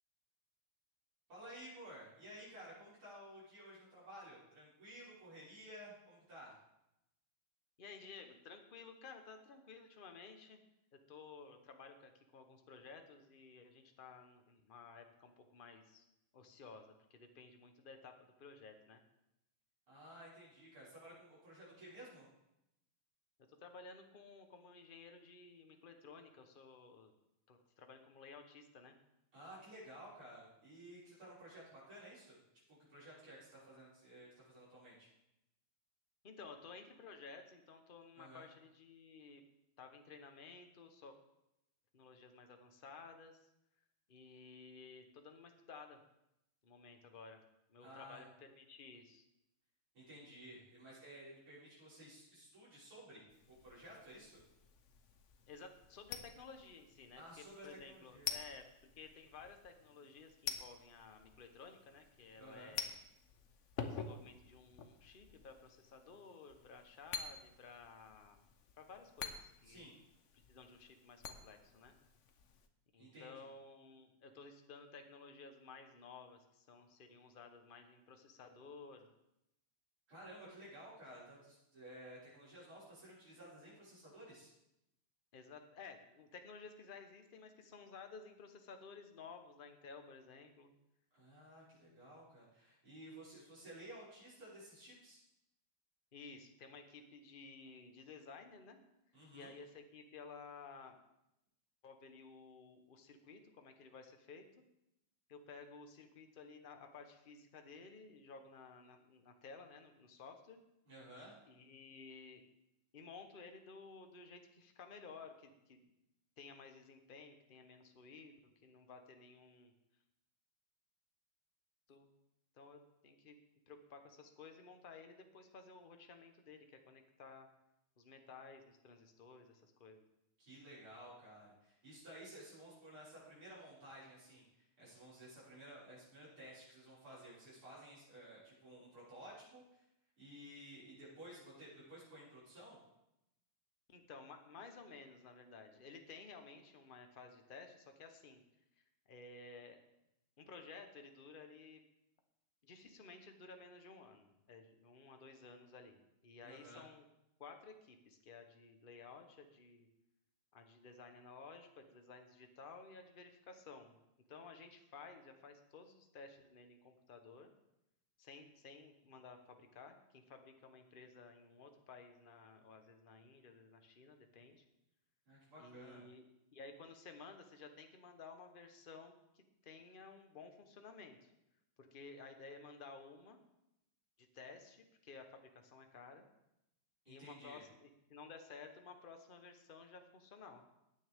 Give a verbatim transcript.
Fala aí, Igor. E aí, cara, como que tá o dia hoje no trabalho? Tranquilo, correria? Como que tá? E aí, Diego, tranquilo? Cara, tá tranquilo ultimamente. Eu tô, eu trabalho aqui com alguns projetos e a gente tá numa época um pouco mais ociosa, porque depende muito da etapa do projeto, né? Ah, entendi, cara. Você trabalha com o projeto do quê mesmo? Eu tô trabalhando com, como engenheiro de microeletrônica, eu sou, tô, trabalho como layoutista, né? Ah, que legal, cara. E que você tá num projeto bacana, é isso? Tipo, que projeto que é que você tá fazendo, eh, que você tá fazendo atualmente? Então, eu tô entre projetos, então tô numa parte Aham. ali de, tava em treinamento, só tecnologias mais avançadas e tô dando uma estudada no momento agora. Meu trabalho me Ah, permite isso. entendi. Mas é, ele permite que você es- estude sobre o projeto, é isso? Exa sobre a tecnologia em si, né? Ah, Porque, sobre por a exemplo, tecnologia. é, porque tem várias tecnologias que envolvem a microeletrônica, né? Que ela Aham. é o desenvolvimento de um chip para processador, para chave, para para várias coisas Sim, que precisam de um chip mais complexo, né? entendi. Então, eu estou estudando tecnologias mais novas que são seriam usadas mais em processador. Caramba, que legal, cara. Tantas é, tecnologias novas para serem utilizadas em processadores? Exa é, tecnologias que já existem, mas que são usadas em processadores novos da Intel, por exemplo. Ah, que legal, cara. E você, você é layoutista desses chips? Isso, tem uma equipe de, de designer, né? E aí Uhum. essa equipe ela desenvolve ali o, o circuito, como é que ele vai ser feito. Eu pego o circuito ali na a parte física dele, jogo na, na, na tela, né? No, no software Aham. e, e monto ele do, do jeito que ficar melhor, que, que tenha mais desempenho, que tenha menos ruído, que não vá ter nenhum. Então eu tenho que me preocupar com essas coisas e montar ele e depois fazer o roteamento dele, que é conectar os metais nos transistores, essas coisas. Que legal, cara. Isso daí, se, se vamos supor, nessa primeira montagem, assim, essa, vamos dizer, essa primeira, esse primeiro teste que vocês vão fazer, vocês fazem, eh, tipo, um protótipo e, e depois, bote- depois põe em produção? Então, ma- mais ou menos, na verdade. Ele tem realmente uma fase de teste, só que é assim, é, um projeto ele dura ali, dificilmente ele dura menos de um ano, é de um a dois anos ali. E aí Aham. são quatro equipes, que é a de layout, a de, a de design analógico, a de design digital e a de verificação. Então a gente faz, já faz todos os testes nele em computador, sem, sem mandar fabricar. Quem fabrica é uma empresa em um outro país, na, ou às vezes na Índia, às vezes na China, depende. Ah, que bacana. E, e aí, quando você manda, você já tem que mandar uma versão que tenha um bom funcionamento. Porque a ideia é mandar uma de teste, porque a fabricação é cara, e uma Entendi. próxima, se não der certo, uma próxima versão já funcional.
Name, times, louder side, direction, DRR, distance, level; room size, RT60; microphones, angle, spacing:
voice 1, 1.3-6.6 19.9-22.3 29.3-32.4 32.7-35.1 38.1-38.5 47.8-48.2 49.9-54.4 57.2-58.4 62.3-62.8 69.6-69.9 73.0-73.5 80.1-84.5 91.2-95.2 99.1-99.5 110.8-111.4 130.4-139.8 140.2-142.8 156.4-156.8 175.3-176.0 187.1-187.6, right 1 dB, 75° right, -11 dB, 6.5 m, -55 dB
voice 2, 7.8-10.6 11.1-16.0 16.3-18.1 18.4-19.0 23.6-27.1 27.5-29.0 36.2-39.4 39.8-41.2 41.9-43.4 44.1-46.0 46.6-47.4 47.7-49.3 55.5-58.6 59.0-63.0 63.8-68.4 68.8-69.9 70.5-71.9 72.9-79.1 85.3-90.7 96.1-98.8 99.3-101.0 101.8-104.6 105.3-110.6 111.5-112.4 112.9-115.9 116.4-119.7 121.9-122.1 122.6-123.4 123.7-127.5 128.0-130.0 143.9-148.4 149.1-149.8 150.4-151.8 152.6-157.0 157.4-159.9 160.5-163.9 164.3-167.5 168.2-174.6 175.6-176.2 176.5-181.3 181.8-183.4 184.2-186.2 187.1-190.6, left 4 dB, 35° left, 6 dB, 0.9 m, -55 dB
sound 1, 53.3-72.7, left 6 dB, 75° left, 0.6 m, -49 dB
16.5 x 9.4 x 3.6 m, 0.84 s
omnidirectional pair, 2.3 m